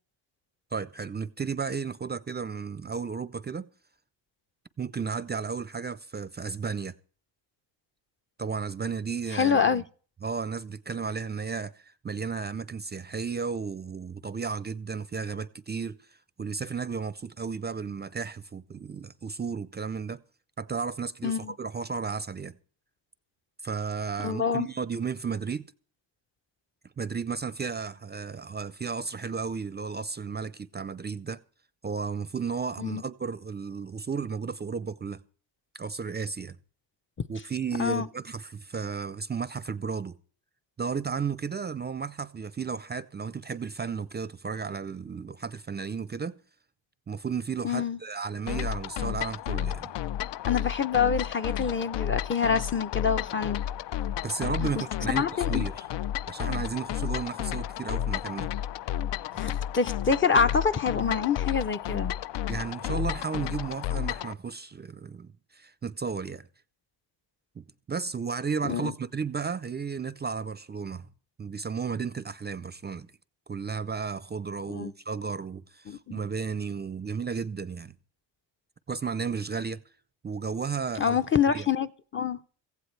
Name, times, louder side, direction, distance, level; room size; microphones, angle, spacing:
voice 1, 0.7-3.7 4.8-6.9 8.4-9.8 10.2-16.0 16.4-20.2 20.6-22.5 23.6-25.6 27.0-31.4 31.8-35.2 35.7-36.6 37.3-40.1 40.8-46.3 47.1-49.9 54.2-55.9 56.3-58.5 62.5-66.5 67.6-71.1 71.4-73.1 73.5-77.9 78.9-79.8 80.2-81.2 81.5-81.7, right 5 dB, 25° right, 0.5 m, -33 dB
voice 2, 9.3-9.8 21.2-21.5 24.2-24.7 32.8-33.0 37.8-38.1 47.6-48.0 50.5-53.6 54.6-55.6 59.3-62.1 68.6-68.9 74.7-74.9 75.9-76.2 81.0-82.4, left 6 dB, 25° left, 0.6 m, -26 dB
sound 1, 48.5-64.3, left 11 dB, 65° left, 0.6 m, -32 dB
16.5 x 15.5 x 3.2 m
cardioid pair, 130°, 45 cm